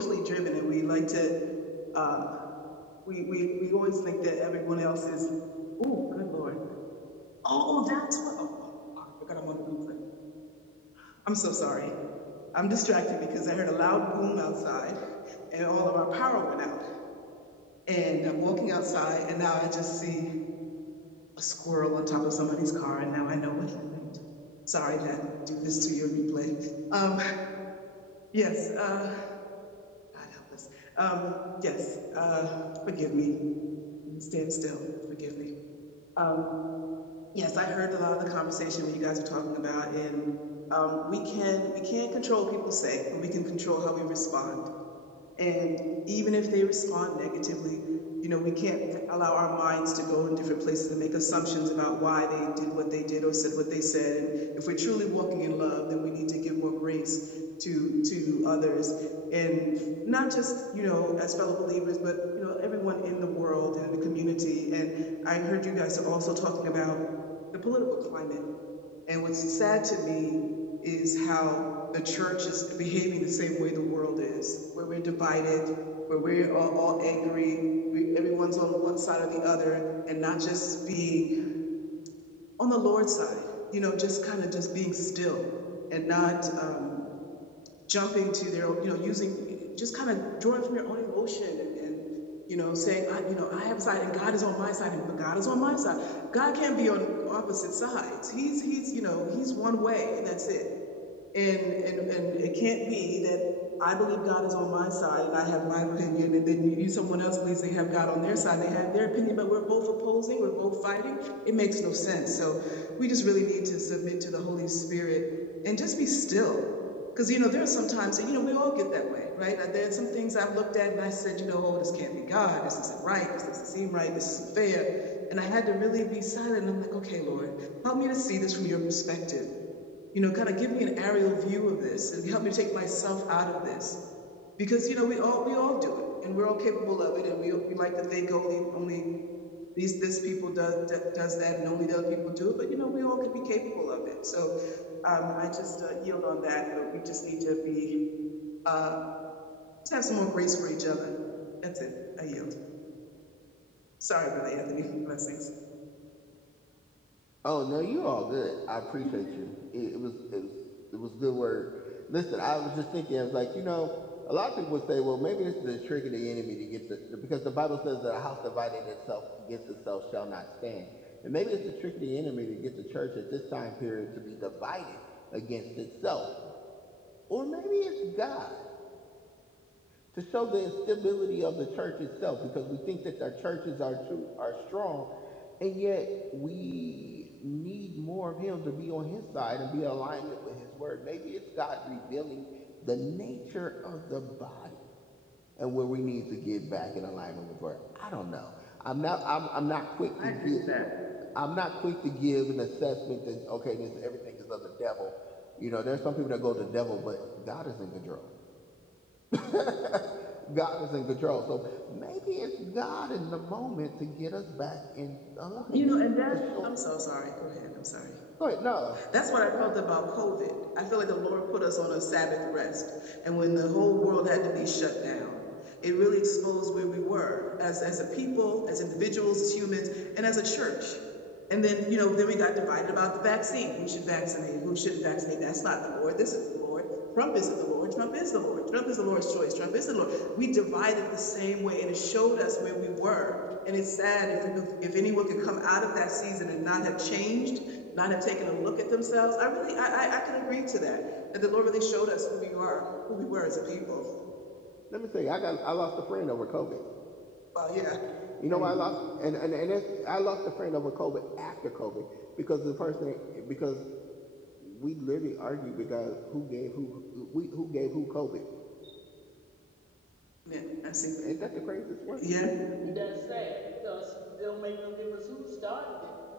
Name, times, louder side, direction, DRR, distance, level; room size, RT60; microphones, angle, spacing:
voice 1, 0.0-1.3 1.9-2.4 3.1-5.2 5.8-6.6 7.4-8.5 9.0-10.0 11.0-11.9 12.5-15.1 15.5-16.9 17.9-20.3 21.4-24.1 24.7-27.4 28.3-29.3 30.1-31.3 31.6-31.9 32.1-33.4 34.1-34.9 35.2-35.5 36.2-36.5 37.3-40.3 40.7-44.7 45.4-45.8 46.1-47.8 48.2-57.2 57.6-67.0 67.6-67.9 68.1-68.4 69.1-70.4 70.8-71.6 71.9-75.6 76.1-77.6 77.9-81.5 82.6-83.5 83.7-85.4 85.9-87.0 87.9-92.0 92.5-100.6 101.3-103.4 103.8-115.2 115.6-116.6 117.2-129.5 130.1-134.0 134.6-139.1 139.8-148.0 148.6-149.0 149.9-151.1 151.6-151.9 152.2-152.5 154.0-155.4 159.0-159.1 200.2-200.9 215.7-216.4 216.6-218.2 219.1-231.0 231.5-236.8 237.2-243.4 243.6-251.0 251.3-254.1 257.5-258.0 258.5-258.7 270.5-271.2 272.2-272.5, left 1 dB, 85° left, 5 dB, 2.1 m, -29 dB
voice 2, 157.4-159.4 159.7-160.5 160.9-163.9 164.3-170.9 171.2-175.0 175.3-176.3 177.3-178.6 180.1-185.0 185.6-194.8 195.6-200.6 201.3-205.1 205.6-208.2 209.3-215.8 216.5-216.7 218.4-219.0 219.5-219.7 254.9-256.8 258.4-262.1 262.4-263.8 264.6-268.4 271.2-272.2, left 1 dB, 10° left, 6 dB, 0.8 m, -34 dB
voice 3, 272.8-276.1, right 1 dB, 20° right, 0 dB, 3.1 m, -38 dB
24.0 x 22.5 x 5.4 m, 2.7 s
head